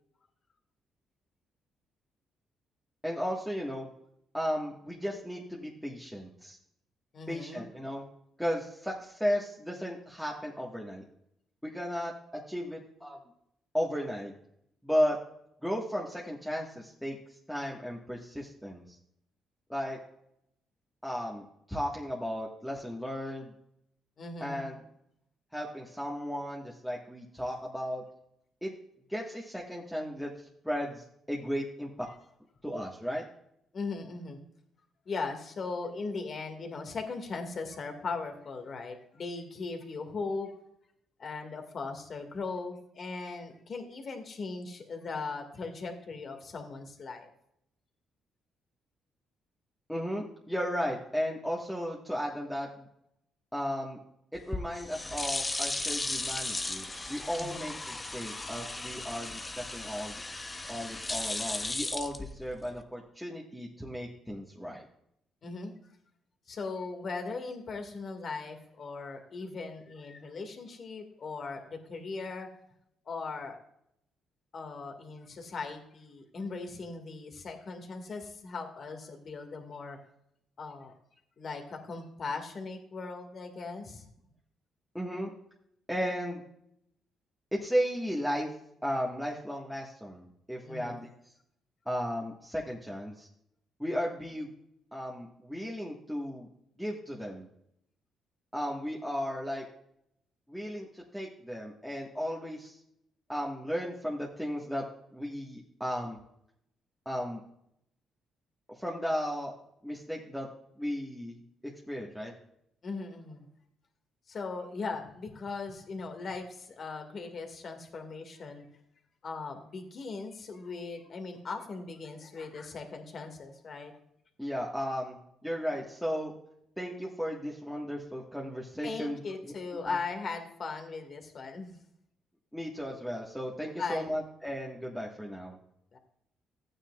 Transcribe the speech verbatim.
And also, you know, um, we just need to be patient, Mm-hmm. patient, you know, because success doesn't happen overnight. We cannot achieve it um overnight, but growth from second chances takes time and persistence. Like um talking about lesson learned Mm-hmm. and helping someone, just like we talk about, it gets a second chance that spreads a great impact to us, right? Mm-hmm. Mm-hmm. Yeah, so in the end, you know, second chances are powerful, right? They give you hope and uh, foster growth and can even change the trajectory of someone's life. Mm-hmm. You're right. And also to add on that, um, it reminds us of our shared humanity. We all make mistakes, as we are discussing all all this all along. We all deserve an opportunity to make things right. Mm-hmm. So, whether in personal life or even in relationship or the career or uh, in society, embracing the second chances help us build a more uh, like a compassionate world, I guess. Mm-hmm. And it's a life um lifelong lesson. If we have Mm-hmm. this um second chance, we are be um willing to give to them. Um, we are like willing to take them and always um learn from the things that we um um from the mistake that we experience, right? Mm-hmm, mm-hmm. So yeah, because you know life's uh, greatest transformation uh, begins with, I mean, often begins with the second chances, right? Yeah, um you're right. So thank you for this wonderful Thank conversation. you too. I had fun with this one. Me too as well. So thank you so Bye. much and goodbye for now. Bye.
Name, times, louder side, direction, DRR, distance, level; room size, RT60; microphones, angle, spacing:
voice 1, 3.0-3.9 4.3-6.6 7.3-8.0 8.4-11.0 11.6-13.2 13.7-14.3 14.8-15.2 15.6-17.2 17.5-19.0 19.7-20.0 21.0-23.5 24.4-24.8 25.5-28.0 28.6-28.7 29.1-32.1 32.6-33.2 49.9-52.9 53.5-54.0 54.3-60.2 60.7-64.8 84.9-85.3 85.9-86.4 87.5-88.5 88.8-91.1 91.8-93.3 93.8-94.5 94.9-96.5 96.8-97.5 98.5-99.6 100.5-102.8 103.3-104.8 105.1-106.2 107.0-107.4 108.8-109.5 109.8-110.5 110.8-111.4 111.9-112.3 124.4-126.3 126.8-129.5 129.8-130.0 132.5-135.6, equal, ahead, -4 dB, 1.5 m, -35 dB
voice 2, 7.1-7.6 24.2-24.7 33.7-34.4 35.1-40.5 41.2-47.3 57.4-57.7 65.4-65.7 66.5-72.5 73.1-73.6 74.5-80.0 80.6-80.9 81.4-84.1 90.6-91.1 112.8-113.5 114.3-118.6 119.2-123.9 128.8-131.8 133.8-134.2 135.9-136.0, left 4 dB, 50° left, 4 dB, 1.9 m, -39 dB
sound 1, 54.4-62.8, left 2 dB, 20° left, 0.8 m, -36 dB
14.5 x 9.0 x 2.4 m, 0.76 s
cardioid pair, 90°, 0 cm